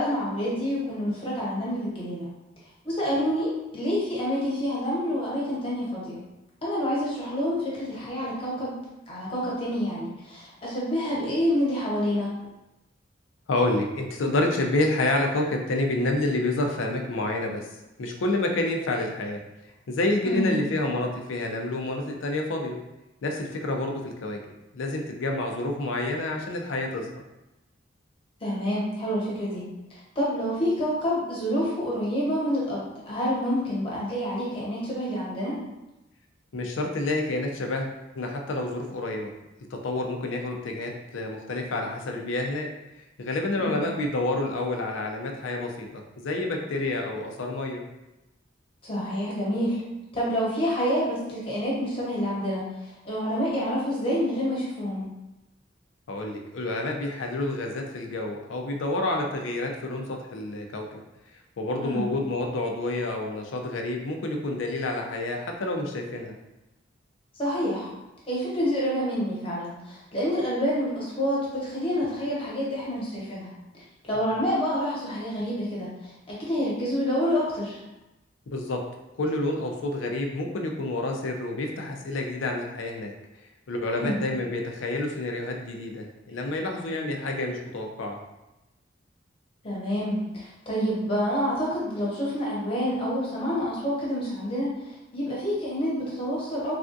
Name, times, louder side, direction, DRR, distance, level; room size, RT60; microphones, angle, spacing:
voice 1, 0.0-2.3 2.8-6.2 6.6-8.7 9.1-12.3 20.2-20.6 28.4-35.6 43.6-43.8 48.8-49.8 50.1-52.7 53.0-55.1 61.8-62.1 67.4-67.9 68.3-73.5 74.0-77.8 83.9-84.2 89.6-96.7, equal, 30° left, -7 dB, 1.0 m, -28 dB
voice 2, 13.5-17.7 18.0-19.4 19.9-22.8 23.2-24.4 24.7-27.2 36.5-39.3 39.7-42.7 43.2-47.9 56.1-61.0 61.6-66.4 74.2-74.3 78.5-78.8 79.1-83.1 83.7-88.2, left 2 dB, 85° left, 2 dB, 0.5 m, -28 dB
3.3 x 2.4 x 2.6 m, 0.98 s
head